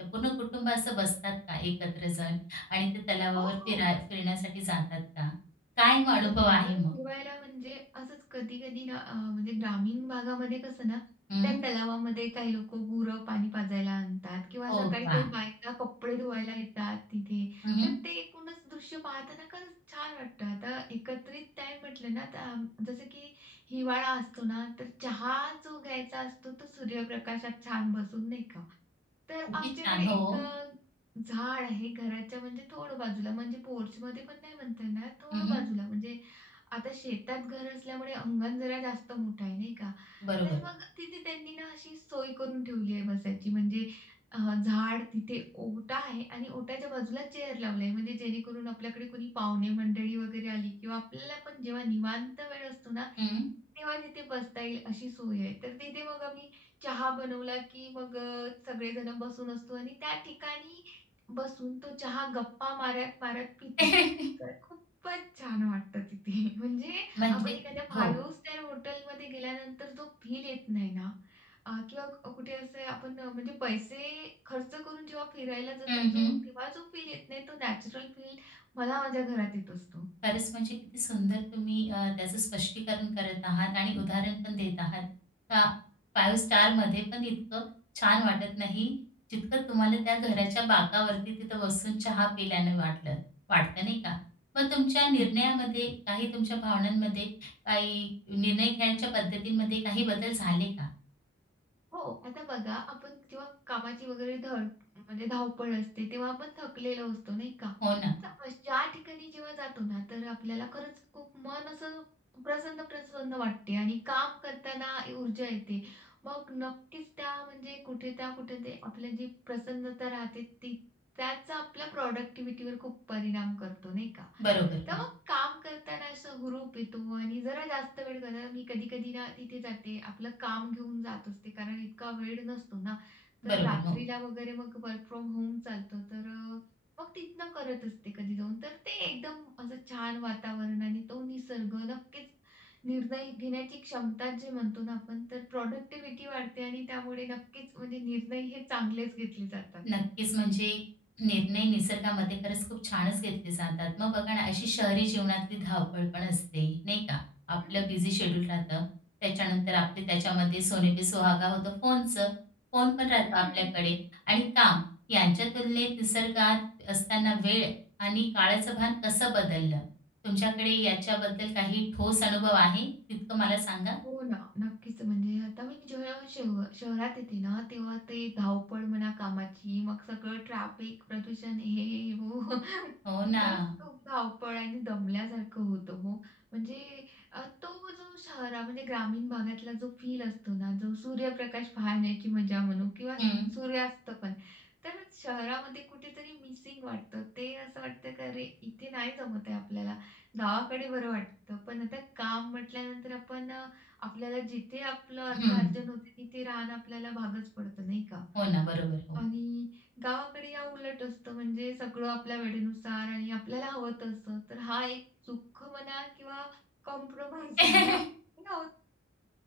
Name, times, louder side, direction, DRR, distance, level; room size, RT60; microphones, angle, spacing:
voice 1, 0.0-5.3 5.8-6.9 11.3-11.6 14.7-15.2 17.6-17.9 29.8-30.4 35.3-35.6 40.2-40.6 53.2-53.4 63.8-64.3 67.2-67.4 67.9-68.1 75.9-76.3 80.2-85.0 85.5-85.7 86.1-87.6 87.9-88.9 89.3-93.2 93.5-94.1 94.5-100.9 107.8-108.1 124.4-125.0 133.4-133.9 149.8-150.8 151.2-152.6 152.8-157.2 157.5-158.8 159.2-162.3 162.7-163.9 164.3-164.8 165.1-166.6 166.8-167.7 168.0-169.8 170.2-172.9 173.3-174.0 183.1-183.7 193.2-193.5 205.4-205.7 208.3-209.2 217.6-218.0, equal, 45° left, 0 dB, 0.9 m, -29 dB
voice 2, 3.3-3.8 6.2-11.0 11.4-28.6 29.3-30.7 31.1-53.4 53.8-61.0 61.3-63.9 64.4-64.5 65.0-80.1 95.0-95.3 101.9-104.7 105.1-107.7 108.2-112.0 112.4-120.8 121.2-124.5 124.9-136.6 137.1-149.8 157.6-158.0 163.2-163.7 174.0-182.9 183.2-193.2 193.5-208.2 209.1-216.5 216.8-218.0 218.4-218.7, left 1 dB, 10° right, 0 dB, 0.4 m, -37 dB
3.0 x 2.3 x 2.6 m, 0.39 s
head